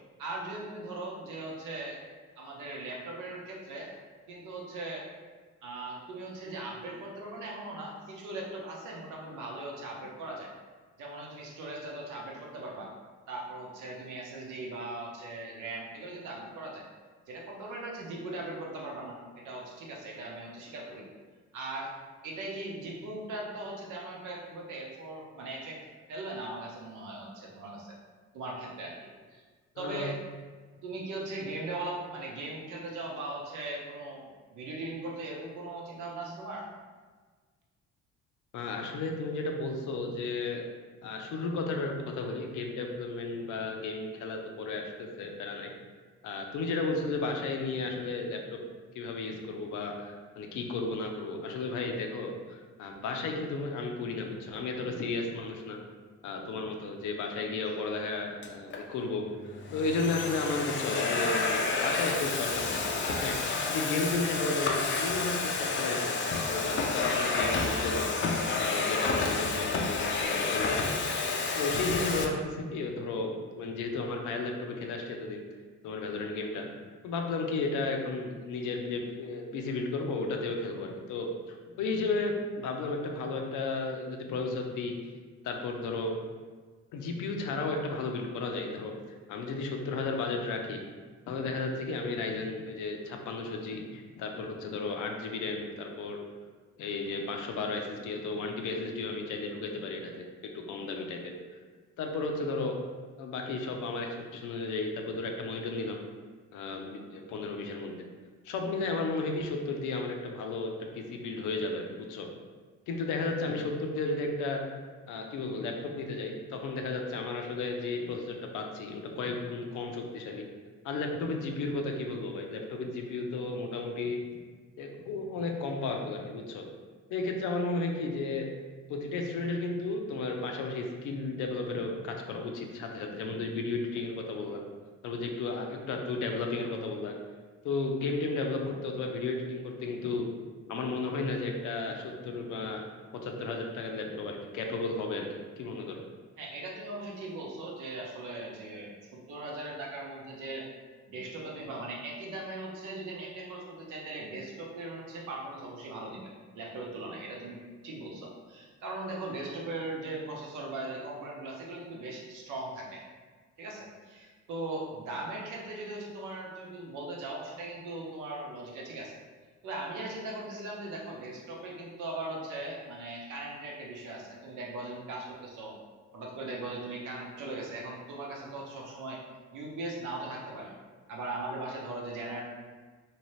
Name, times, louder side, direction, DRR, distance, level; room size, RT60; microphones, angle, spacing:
voice 1, 0.2-2.0 2.4-3.9 4.3-5.1 5.6-10.5 11.0-12.9 13.3-16.8 17.3-19.2 19.4-21.0 21.5-21.9 22.2-25.8 26.1-28.0 28.3-29.4 29.8-30.2 30.8-36.6 146.4-150.7 151.1-163.0 163.6-169.1 169.6-175.7 176.1-179.2 179.5-180.7 181.1-182.5, right 2 dB, 80° right, -2 dB, 0.8 m, -39 dB
voice 2, 29.8-30.1 38.5-40.7 41.0-45.7 46.2-48.6 48.9-55.8 56.2-63.4 63.7-68.3 68.6-70.9 71.5-75.4 75.8-76.7 77.0-85.0 85.4-86.1 86.9-88.9 89.3-90.8 91.3-96.2 96.8-100.3 100.5-101.3 102.0-102.8 103.2-106.0 106.5-108.0 108.4-112.3 112.9-114.6 115.1-120.5 120.8-124.2 124.8-126.6 127.1-128.5 128.9-134.6 135.0-137.2 137.6-140.3 140.7-142.8 143.1-146.0, left 3 dB, 80° left, 3 dB, 0.6 m, -34 dB
Domestic sounds home sounds, 58.4-58.8 59.5-72.2, left 4 dB, 40° left, 0.5 m, -30 dB
2.9 x 2.8 x 3.1 m, 1.4 s
cardioid pair, 90°, 30 cm